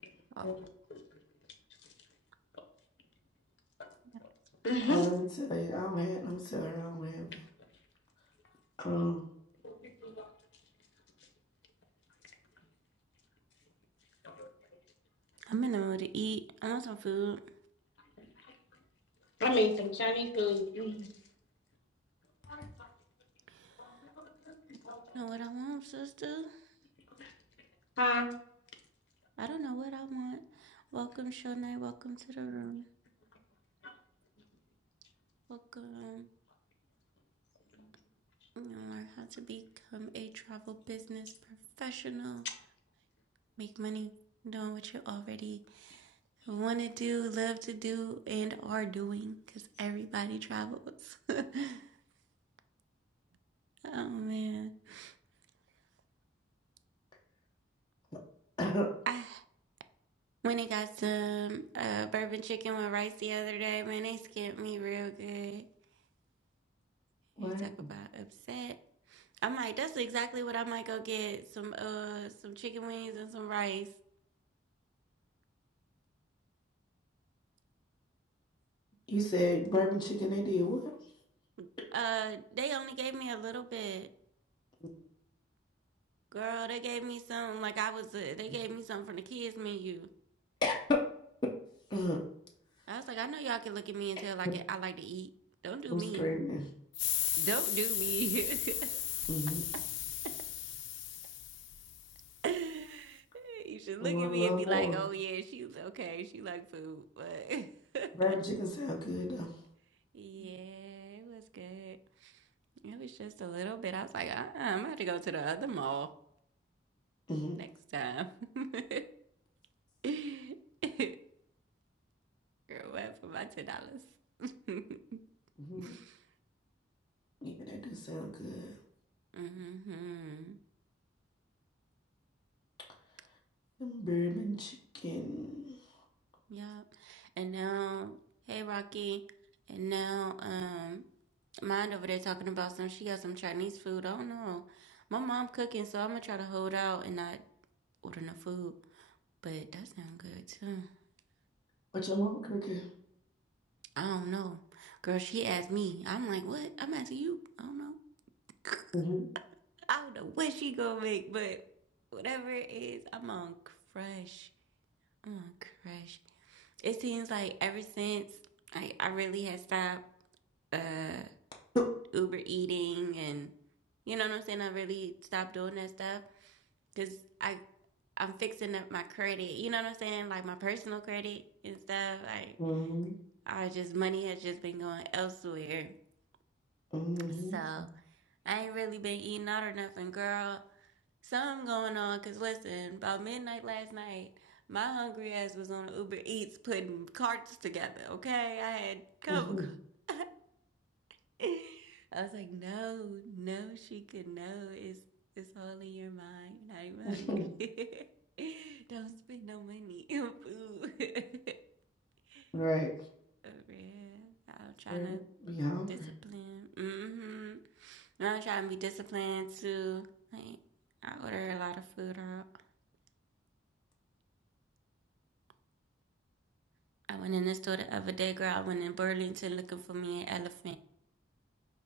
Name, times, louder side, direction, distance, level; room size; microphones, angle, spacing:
voice 1, 0.4-1.0 4.2-4.3 4.6-5.1 7.3-7.4 9.6-10.3 14.2-14.5 18.2-18.3 19.4-21.1 22.5-22.9 23.8-24.5 24.8-25.2 27.2-27.3 28.0-28.4 33.8-33.9 37.8-37.9, left 2 dB, 70° left, 0.7 m, -33 dB
voice 2, 4.9-7.4 8.8-9.3 58.6-58.9 67.4-67.9 79.1-80.9 90.6-90.7 91.9-92.2 95.9-96.7 99.3-99.6 104.0-105.0 108.2-109.5 117.3-117.6 125.6-125.9 127.4-128.7 133.8-134.8 135.0-135.8 151.9-152.8 158.9-159.3 171.7-171.8 182.6-183.2 186.9-187.9 199.3-199.7 207.0-207.5 212.5-212.9 214.9-216.1, left 1 dB, 25° left, 0.6 m, -34 dB
voice 3, 15.5-17.4 23.5-23.7 25.1-26.6 29.4-32.8 35.5-36.3 38.6-39.6 39.9-42.5 43.6-44.1 44.4-46.1 46.5-51.9 53.8-55.1 59.1-59.4 60.4-65.7 67.4-68.8 69.1-73.9 81.6-81.7 81.9-84.1 86.3-90.1 92.9-95.3 95.6-96.3 97.4-98.9 102.4-107.7 107.9-108.4 110.1-112.0 112.2-112.3 112.8-116.1 117.6-119.1 120.0-120.6 120.8-121.2 122.7-124.0 124.4-125.2 125.7-126.2 129.3-130.6 136.5-138.2 138.5-139.2 139.7-141.0 141.6-147.4 148.0-149.1 149.4-150.9 154.0-158.0 158.6-158.8 159.9-161.6 162.1-164.5 165.2-166.2 166.5-168.3 168.7-170.0 170.7-171.3 172.1-173.5 174.1-176.6 177.0-177.6 178.2-182.6 183.5-185.9 187.5-187.9 188.5-190.6 191.2-199.7 200.1-200.3 201.4-205.0 205.4-207.3 207.6-208.1 208.4-211.6 212.3-212.4 213.4-215.3 215.9-220.1 220.3-220.6 221.0-222.4 227.1-230.8, right 7 dB, 70° right, 0.3 m, -38 dB
sound 1, 96.9-102.2, left 11 dB, 85° left, 0.4 m, -35 dB
5.5 x 2.5 x 3.5 m
head